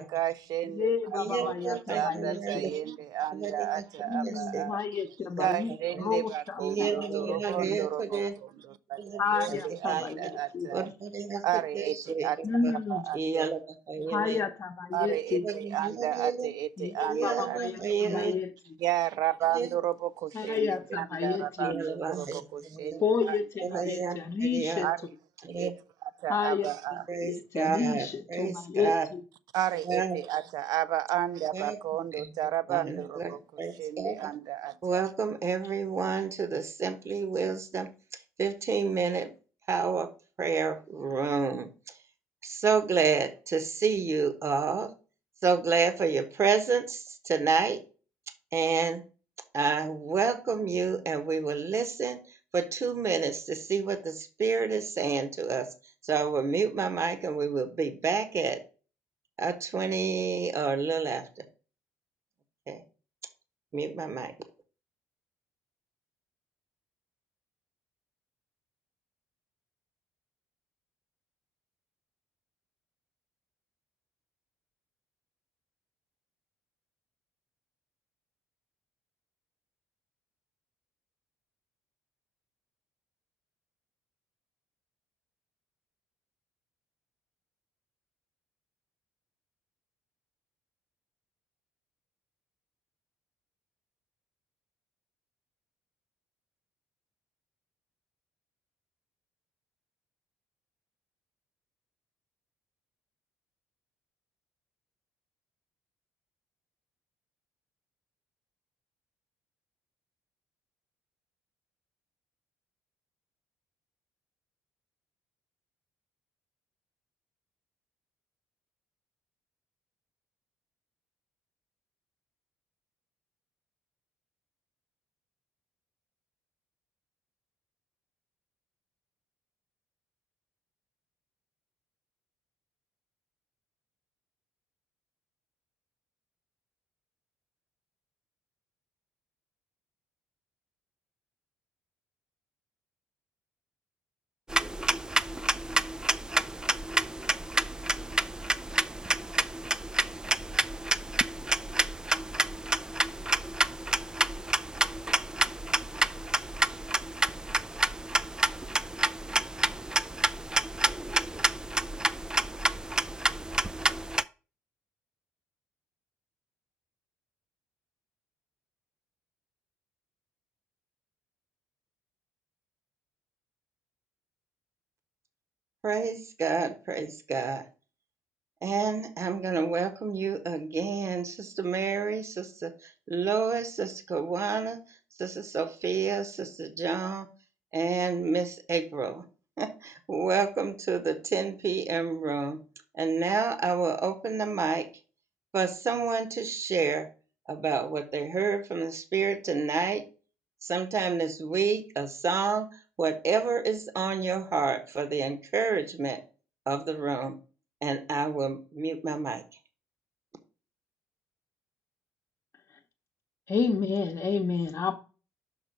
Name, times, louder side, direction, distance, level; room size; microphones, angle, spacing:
voice 1, 0.0-0.9 1.4-5.0 5.4-9.0 9.3-10.9 11.4-12.4 12.9-13.5 14.9-17.6 18.8-23.0 23.3-23.4 23.7-24.1 24.8-25.0 25.5-25.7 26.2-27.0 29.5-35.0, right 13 dB, 65° right, 0.5 m, -32 dB
voice 2, 0.6-2.7 4.0-5.7 6.0-7.8 9.2-10.7 12.4-13.1 14.1-15.4 16.8-18.5 20.3-21.8 23.0-24.9 26.3-26.7 27.2-29.2 213.5-214.9, left 5 dB, 40° left, 0.9 m, -31 dB
voice 3, 1.1-2.7 3.3-3.8 4.2-4.6 5.4-5.5 6.6-8.3 9.0-9.2 9.5-9.6 9.9-10.1 10.7-11.4 11.7-12.7 13.1-14.4 15.3-16.5 17.1-18.4 19.5-19.8 20.4-20.5 21.6-23.0 23.6-24.9 25.4-25.7 27.1-29.1 29.8-30.2 31.5-31.8 32.1-32.3 32.7-34.3 34.8-39.3 39.7-40.1 40.4-41.9 42.4-44.9 45.4-47.8 48.5-49.0 49.5-55.7 56.0-58.6 59.4-61.5 62.7-62.8 63.7-64.3 175.8-177.6 178.6-184.8 185.2-187.3 187.7-189.2 189.6-192.6 192.9-194.9 195.5-197.1 197.5-200.0 200.6-206.2 206.7-207.4 207.8-209.4, right 5 dB, 45° right, 1.2 m, -30 dB
sound 1, 144.5-164.2, right 2 dB, 10° right, 0.4 m, -29 dB
6.0 x 5.0 x 5.3 m
hypercardioid pair, 50°, 7 cm